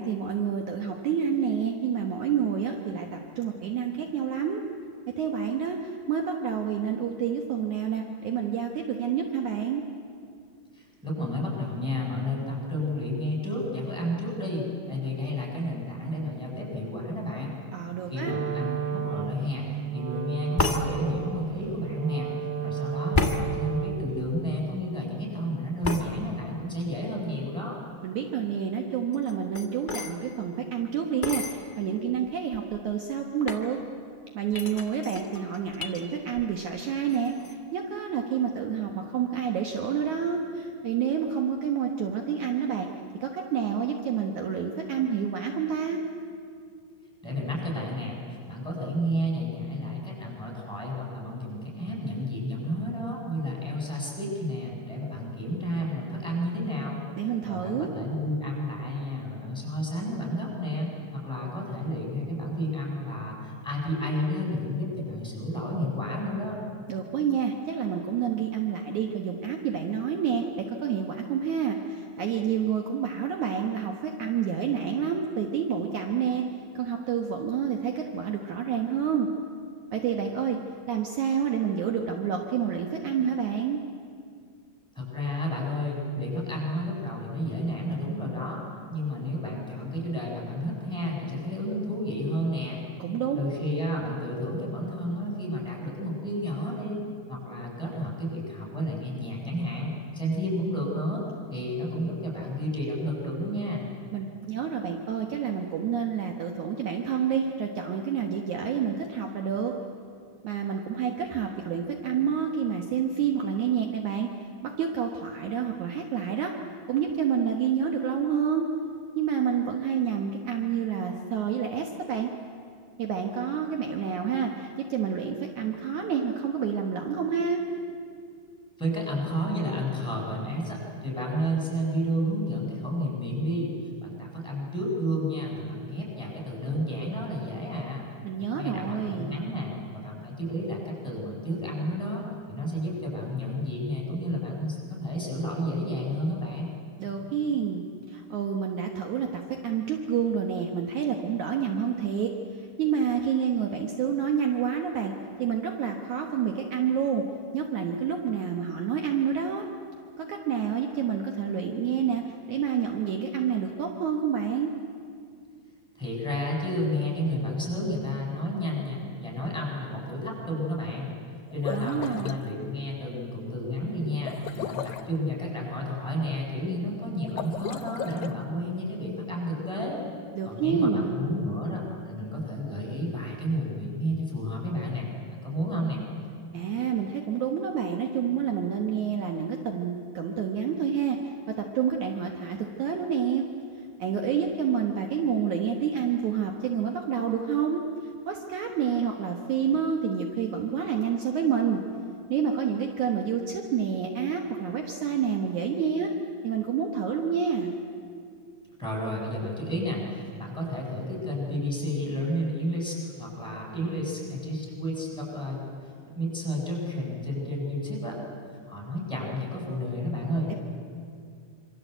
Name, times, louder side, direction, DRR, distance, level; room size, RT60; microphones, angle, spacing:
voice 1, 0.0-4.6 5.2-9.8 17.7-18.3 28.0-33.8 34.4-37.3 37.7-42.9 43.2-46.0 57.2-57.9 66.9-76.4 76.7-79.3 79.9-80.6 80.9-83.8 93.0-93.5 104.1-109.7 110.4-114.3 114.6-116.5 116.9-118.7 119.2-122.3 123.0-127.6 138.2-139.4 147.0-152.3 152.6-155.1 155.4-157.2 157.5-159.7 160.2-164.7 171.7-172.4 180.3-181.2 186.5-193.4 194.0-197.8 198.3-201.8 202.3-206.1 206.4-207.7 220.5-220.6, right 8 dB, 65° right, 3 dB, 2.6 m, -28 dB
voice 2, 10.7-17.5 18.1-19.7 19.9-22.3 22.6-27.8 47.2-57.0 57.5-66.6 84.9-88.6 88.9-92.8 93.3-97.0 97.3-101.2 101.5-103.9 128.8-133.7 134.0-138.1 138.5-146.7 165.9-171.1 171.5-180.0 180.4-186.0 208.8-218.2 218.7-220.5, equal, ahead, -2 dB, 7.4 m, -31 dB
Wind instrument woodwind instrument, 18.2-24.2, right 9 dB, 90° right, 2.7 m, -33 dB
sound 1, 20.6-20.8 23.1-23.4 25.8-26.1 29.1-30.1 31.2-31.6 32.3-32.4 32.5-32.9 33.4-33.7 34.5-36.0 36.3-36.8 37.1-37.5, left 3 dB, 25° left, 1.0 m, -30 dB
Bubbles Short Bursts, 171.5-172.4 174.2-175.1 177.2-178.3, left 10 dB, 70° left, 2.1 m, -35 dB
27.0 x 25.5 x 8.2 m, 2.3 s
omnidirectional pair, 3.9 m